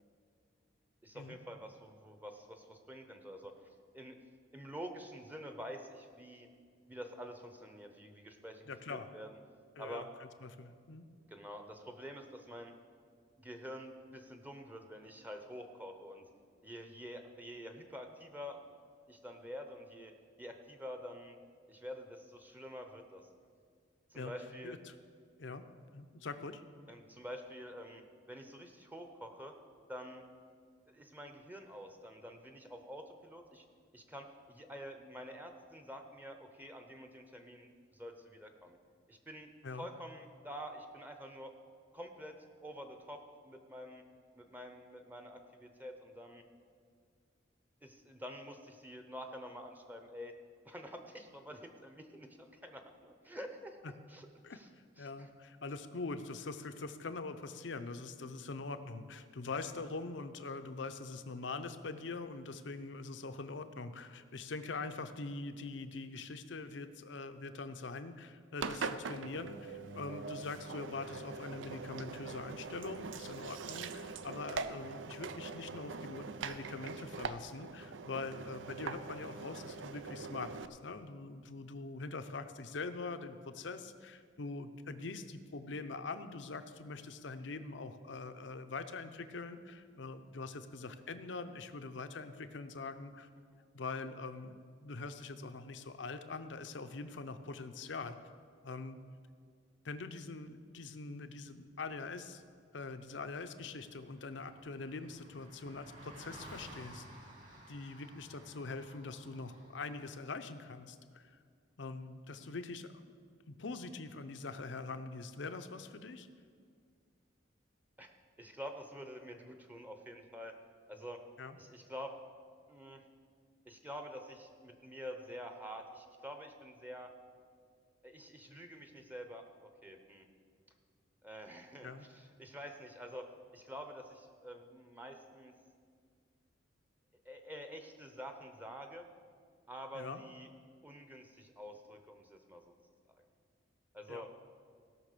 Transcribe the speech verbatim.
Ist auf jeden Fall was, wo, wo, was, was, was bringen könnte. Also in, im logischen Sinne weiß ich, wie, wie das alles funktioniert, wie, wie Gespräche ja, geführt werden. Ja, aber ja, hm. genau, das Problem ist, dass mein Gehirn ein bisschen dumm wird, wenn ich halt hochkoche. Und je, je, je hyperaktiver ich dann werde und je, je aktiver dann ich werde, desto schlimmer wird das. Zum ja, Beispiel... Ja, sag ruhig. Ähm, zum Beispiel, ähm, wenn ich so richtig hochkoche, dann ist mein Gehirn aus, dann, dann bin ich auf Autopilot. Ich, ich kann, meine Ärztin sagt mir, okay, an dem und dem Termin sollst du wiederkommen. Ich bin ja. vollkommen da, ich bin einfach nur komplett over the top mit, meinem, mit, meinem, mit meiner Aktivität und dann, ist, dann musste ich sie nachher nochmal anschreiben, ey, wann hab ich noch mal den Termin? Ich habe keine Ahnung. Ja, alles gut. Das, das, das kann aber passieren. Das ist, das ist in Ordnung. Du weißt darum und äh, du weißt, dass es normal ist bei dir und deswegen ist es auch in Ordnung. Ich denke einfach, die, die, die Geschichte wird, äh, wird dann sein, äh, das zu trainieren. Ähm, du sagst, du erwartest auf eine medikamentöse Einstellung. Das ist in Ordnung. Aber äh, ich würde mich nicht nur auf die Medikamente verlassen, weil äh, bei dir hört man ja auch raus, dass du wirklich smart bist. Ne? Du, du, du hinterfragst dich selber, den Prozess. Du gehst die Probleme an, du sagst, du möchtest dein Leben auch äh, weiterentwickeln. Äh, du hast jetzt gesagt, ändern. Ich würde weiterentwickeln sagen, weil ähm, du hörst dich jetzt auch noch nicht so alt an. Da ist ja auf jeden Fall noch Potenzial. Ähm, wenn du diesen, diesen, diesen A D H S, äh, diese A D H S-Geschichte und deine aktuelle Lebenssituation als Prozess verstehst, die wirklich dazu helfen, dass du noch einiges erreichen kannst, ähm, dass du wirklich positiv an die Sache herangehst. Wäre das was für dich? Ich glaube, das würde mir gut tun, auf jeden Fall. Also ja. ich, ich glaube, ich glaube, dass ich mit mir sehr hart, ich, ich glaube, ich bin sehr, ich, ich lüge mich nicht selber. Okay, hm. äh, ja. ich weiß nicht, also ich glaube, dass ich äh, meistens äh, echte Sachen sage, aber ja. sie ungünstig ausdrücke, um es jetzt mal so zu sagen. Also, ja.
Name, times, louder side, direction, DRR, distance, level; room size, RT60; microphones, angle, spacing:
voice 1, 1.0-3.5 3.9-4.2 4.5-6.5 6.9-9.4 9.8-10.1 11.3-12.7 13.4-16.3 16.6-18.7 19.1-20.1 20.4-21.4 21.7-23.3 24.1-24.8 26.9-28.0 28.3-29.5 29.9-30.3 30.9-33.6 33.9-38.8 39.1-39.5 39.8-41.5 41.9-42.4 42.6-44.0 44.3-46.4 47.8-50.3 50.6-53.8 54.1-54.3 54.5-54.7 55.0-55.3 118.0-118.1 118.4-120.5 120.9-121.2 121.6-122.1 122.7-123.0 123.7-127.1 128.0-130.3 131.2-133.3 133.5-135.5 137.2-139.1 139.7-140.5 140.8-142.7 143.2-143.3 143.9-144.3, equal, 10° right, 5 dB, 0.8 m, -48 dB
voice 2, 8.7-9.1 9.8-10.0 10.4-11.0 24.1-24.3 24.6-24.9 25.4-25.6 25.9-26.6 39.6-39.9 54.4-54.6 55.0-93.3 93.7-98.2 98.6-99.0 99.8-102.4 102.7-107.1 107.7-111.4 111.8-113.1 113.5-116.3 121.4-121.6 131.8-132.0 139.9-140.2 144.1-144.2, left 3 dB, 70° left, 10 dB, 0.7 m, -43 dB
Engine, 68.6-80.7, right 4 dB, 80° right, 0.5 m, -43 dB
Car passing by, 103.0-103.1 103.2-110.1, right 1 dB, 40° right, 2.4 m, -55 dB
17.0 x 5.9 x 6.7 m, 2.1 s
head